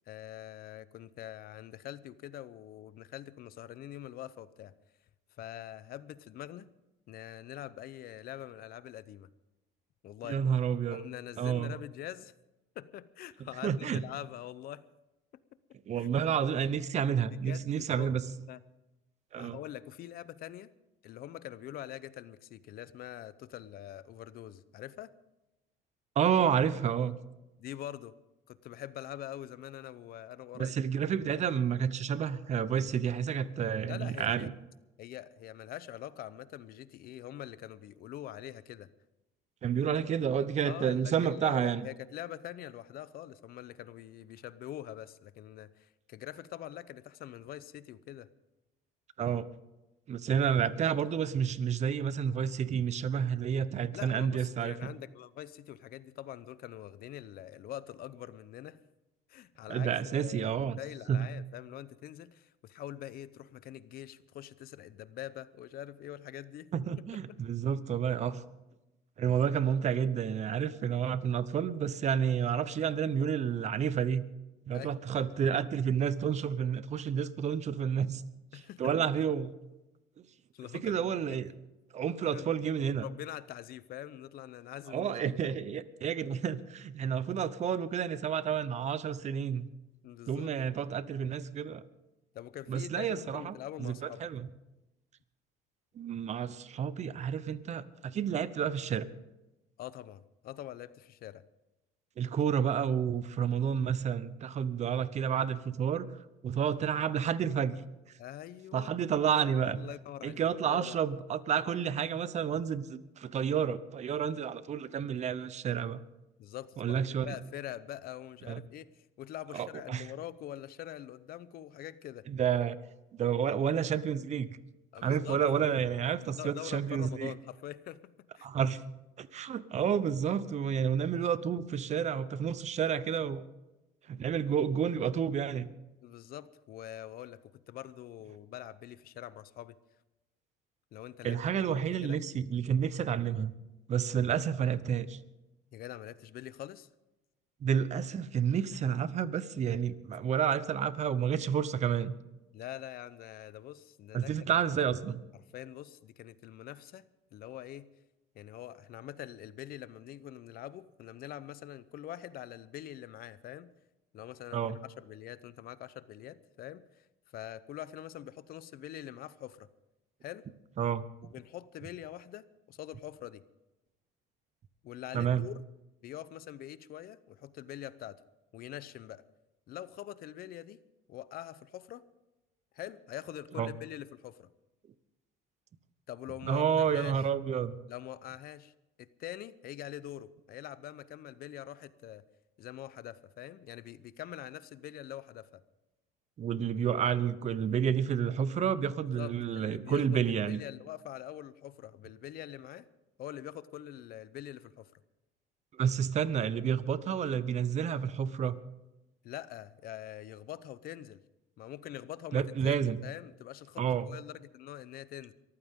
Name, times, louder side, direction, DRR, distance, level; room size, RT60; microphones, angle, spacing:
voice 1, 0.1-4.7 5.4-6.7 7.1-9.3 10.0-10.5 10.9-12.3 12.8-14.8 16.0-16.1 17.4-18.1 18.5-18.6 19.4-20.7 21.0-25.1 27.6-28.1 28.5-30.8 33.9-34.6 35.0-38.9 40.6-48.3 53.9-58.8 59.3-66.7 74.7-74.9 78.5-78.9 80.5-81.4 82.3-82.5 83.0-85.4 90.0-90.6 92.3-94.3 99.8-101.4 108.2-108.9 109.2-111.0 116.4-122.3 124.9-125.4 126.2-128.5 136.0-139.8 140.9-142.2 145.7-146.9 152.5-154.3 155.5-157.1 157.3-157.9 158.3-163.7 164.1-167.1 167.3-169.7 170.2-170.5 171.3-173.4 174.8-175.6 176.0-178.2 178.5-179.2 179.7-180.8 181.1-182.0 182.7-184.5 186.1-187.1 187.9-188.7 189.0-192.2 192.6-195.6 199.1-200.2 200.5-202.9 203.2-204.9 209.2-211.2 211.6-215.3, left 12 dB, 60° left, 17 dB, 0.8 m, -44 dB
voice 2, 10.3-11.1 11.4-11.7 13.6-14.0 15.9-18.3 19.3-19.6 26.2-27.1 30.5-34.5 39.6-41.9 49.2-49.5 50.1-54.9 59.7-60.8 61.1-61.3 66.7-68.4 69.2-74.2 74.7-78.2 78.8-79.5 80.7-81.5 81.9-83.0 84.9-89.7 90.3-91.8 92.7-94.5 96.0-99.1 102.2-106.1 106.4-107.8 108.7-109.8 110.2-116.0 116.8-117.3 118.5-118.6 119.5-120.1 122.3-122.8 123.2-124.6 125.0-127.3 128.4-128.8 129.2-133.4 134.1-135.7 141.2-143.5 143.9-145.2 147.6-152.1 154.1-155.2 164.5-164.8 170.8-171.3 175.1-175.4 183.6-183.7 186.5-187.8 196.4-200.6 205.7-208.6 212.3-213.0 213.8-214.1, right 8 dB, 40° right, 15 dB, 0.9 m, -30 dB
23.0 x 14.5 x 3.7 m, 0.98 s
cardioid pair, 115°, 18 cm